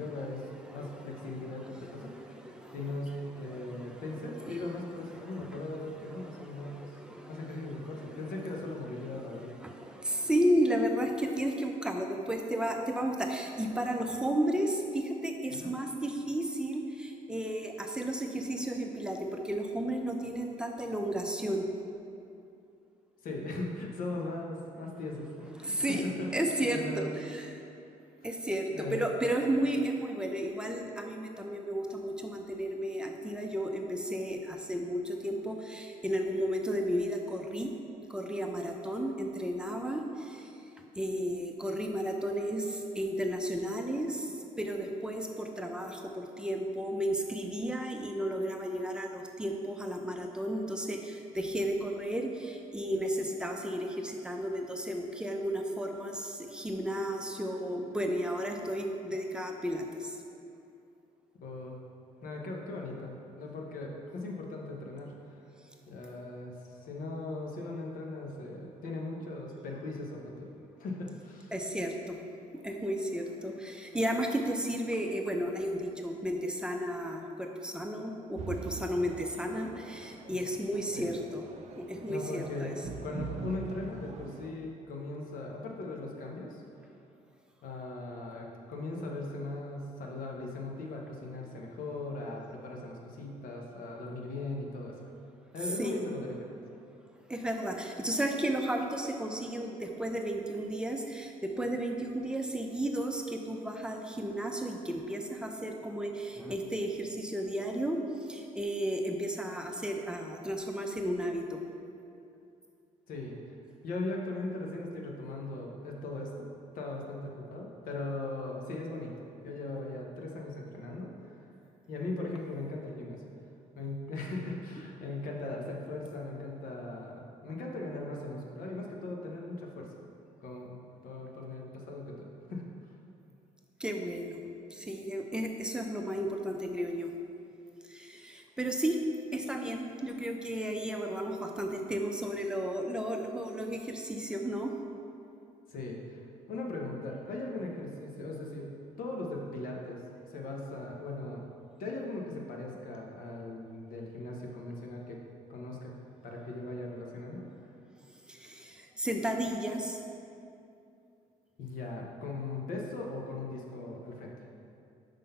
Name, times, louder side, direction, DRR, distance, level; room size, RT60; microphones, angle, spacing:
voice 1, 0.0-2.4 2.7-6.9 7.3-9.5 15.5-15.7 23.2-26.3 26.7-27.1 28.7-29.1 61.4-61.8 62.2-65.3 65.9-70.5 70.8-71.5 80.3-80.4 80.9-81.1 82.1-82.8 83.0-86.6 87.6-95.0 95.5-96.3 113.1-113.5 113.8-116.5 116.7-119.1 119.4-121.4 121.9-123.2 123.7-129.9 130.4-130.8 131.0-132.7 145.7-146.2 146.5-150.0 150.3-151.4 151.8-155.2 155.5-155.9 156.2-157.5 161.6-164.4, left 2 dB, 75° left, 0 dB, 0.9 m, -39 dB
voice 2, 1.8-2.8 3.4-3.8 4.4-4.7 5.1-5.8 6.1-8.0 9.0-21.7 25.6-26.0 26.3-27.6 28.2-37.7 38.1-40.5 40.9-60.2 71.5-72.2 72.6-81.4 81.8-82.8 95.8-96.0 97.3-108.0 108.3-111.6 133.8-134.4 134.7-137.1 137.9-139.0 139.3-144.7 158.3-160.0, right 1 dB, 5° right, 2 dB, 0.6 m, -33 dB
sound 1, 78.4-84.5, right 5 dB, 50° right, 0.5 m, -43 dB
5.1 x 3.8 x 5.5 m, 2.6 s
cardioid pair, 100°, 14 cm